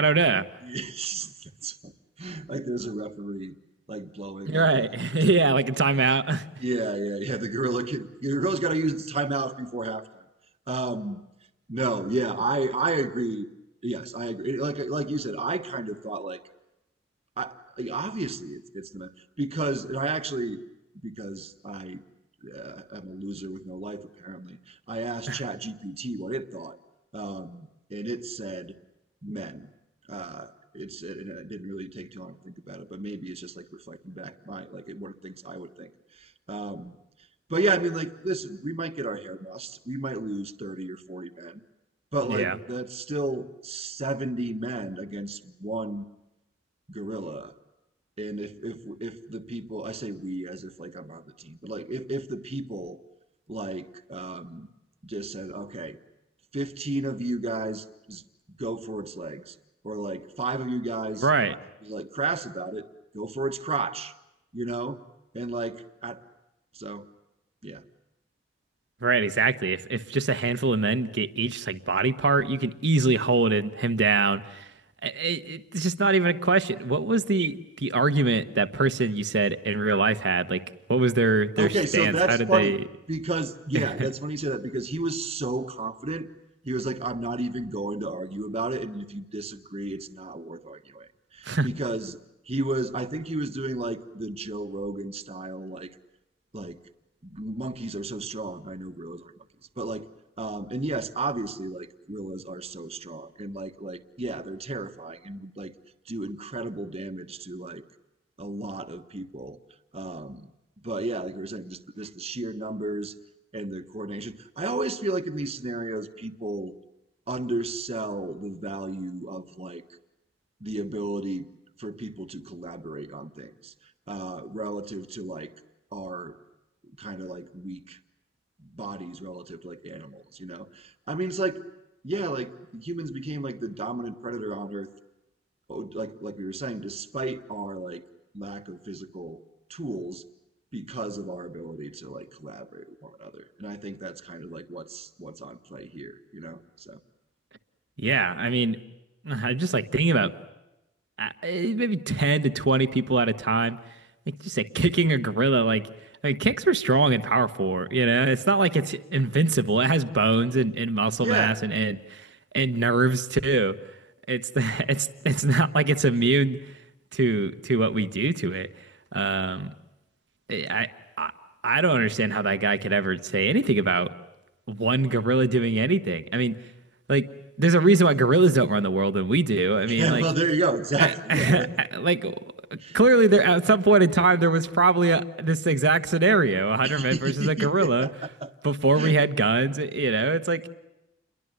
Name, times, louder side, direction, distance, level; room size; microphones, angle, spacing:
voice 1, 0.0-0.4 4.5-6.4 25.3-25.4 42.2-42.6 61.2-61.5 69.0-74.6 75.0-80.6 80.9-82.8 83.7-83.8 91.5-91.7 148.0-148.8 149.2-150.3 151.2-153.8 154.3-155.8 156.2-162.2 162.5-163.8 164.3-166.6 167.1-168.7 169.1-169.7 170.5-170.9 171.2-171.3 171.6-174.1 174.7-176.6 177.1-177.2 177.6-180.2 181.0-181.6 181.9-182.4 182.9-188.1 188.6-190.7, right 3 dB, 70° right, 1.3 m, -23 dB
voice 2, 0.6-1.9 2.2-3.6 3.9-5.0 5.3-5.5 6.6-10.2 10.7-11.2 11.7-13.5 13.8-16.4 17.4-19.1 19.4-20.6 21.0-22.0 22.4-26.8 27.1-28.8 29.2-29.7 30.1-35.9 36.2-37.0 37.5-41.6 42.1-46.1 46.9-47.5 48.2-53.0 53.5-54.7 55.0-56.0 56.5-58.2 58.5-59.5 59.8-62.9 63.1-64.1 64.5-65.0 65.3-66.2 66.7-67.1 67.6-67.8 81.6-82.7 83.1-86.3 86.6-92.2 92.5-95.9 96.5-96.8 97.2-99.3 99.8-100.1 100.4-105.7 106.1-107.8 108.4-109.6 109.9-110.5 110.8-113.1 113.5-116.7 117.3-119.8 120.6-121.5 121.8-123.7 124.1-125.5 125.9-126.4 127.0-128.0 128.6-131.6 132.0-134.9 135.7-138.0 138.3-139.4 139.7-140.2 140.7-147.0 161.2-161.6 179.9-181.7 182.8-183.0 186.8-188.5 188.9-189.2, right 2 dB, 35° right, 1.4 m, -32 dB
29.5 x 22.5 x 8.0 m
head